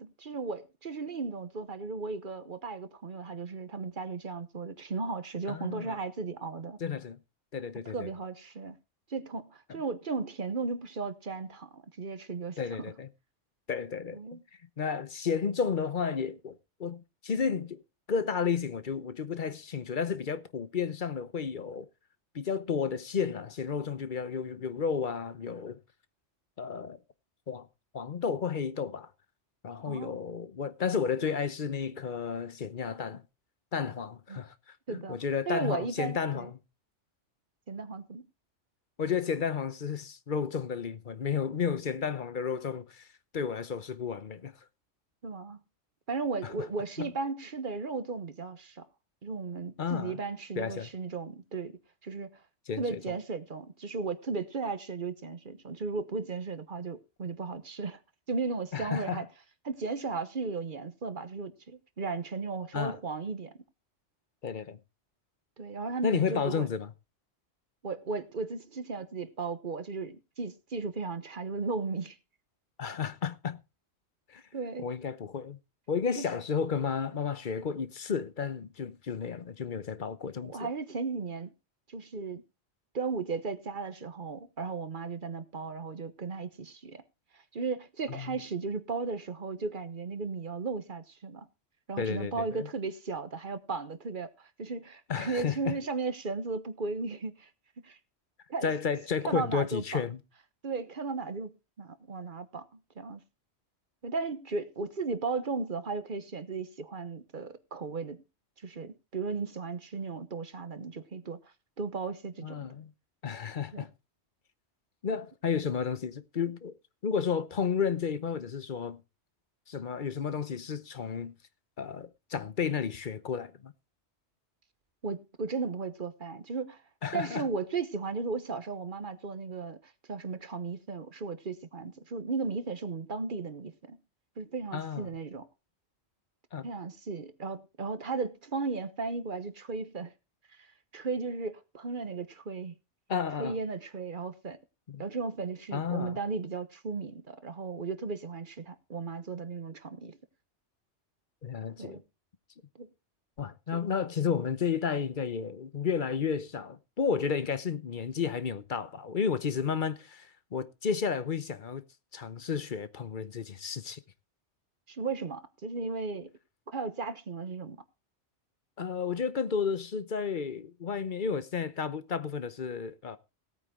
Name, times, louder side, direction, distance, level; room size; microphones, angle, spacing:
voice 1, 0.0-6.8 7.9-8.8 9.1-12.6 14.1-14.4 29.9-30.1 34.3-34.4 34.9-35.2 35.5-36.5 37.7-38.3 45.2-45.6 46.1-48.8 49.2-52.3 52.8-58.0 58.3-59.3 59.6-63.5 65.6-66.7 67.8-72.2 74.5-74.9 76.2-76.3 80.4-81.5 81.9-82.4 82.9-87.0 87.5-91.5 91.9-97.5 97.8-98.0 98.5-98.7 99.2-100.0 100.6-103.2 104.0-108.2 108.6-111.4 111.8-112.7 113.7-113.9 125.0-126.8 127.1-129.8 130.1-134.0 134.4-135.5 136.6-140.1 140.9-142.7 143.4-144.6 145.0-150.2 151.8-152.0 152.8-152.9 153.7-153.8 164.9-166.3 166.7-167.8, right 4 dB, 50° right, 1.2 m, -35 dB
voice 2, 5.5-6.0 6.8-7.2 7.5-8.1 9.7-9.8 12.6-13.1 13.7-14.4 14.8-16.5 16.8-17.8 18.1-21.9 22.3-25.8 26.6-27.0 27.5-27.7 27.9-29.1 29.6-33.2 33.7-34.5 34.9-36.5 39.0-43.1 43.3-44.5 46.4-46.6 47.0-47.1 49.8-50.2 50.5-50.9 52.7-53.1 58.7-59.2 62.7-63.0 64.4-64.8 66.0-66.9 72.8-73.6 74.3-74.4 74.8-75.6 75.9-80.7 88.1-88.4 92.0-92.7 95.1-95.8 98.6-100.2 112.4-112.9 113.2-113.9 115.0-116.7 117.0-119.0 119.7-121.3 121.8-123.7 127.0-127.5 134.7-135.1 136.5-136.7 143.1-143.6 144.9-145.0 145.7-146.2 151.4-152.0 153.4-161.8 162.1-164.0 168.8-173.2, left 6 dB, 50° left, 1.0 m, -32 dB
17.5 x 8.9 x 3.7 m
omnidirectional pair, 1.2 m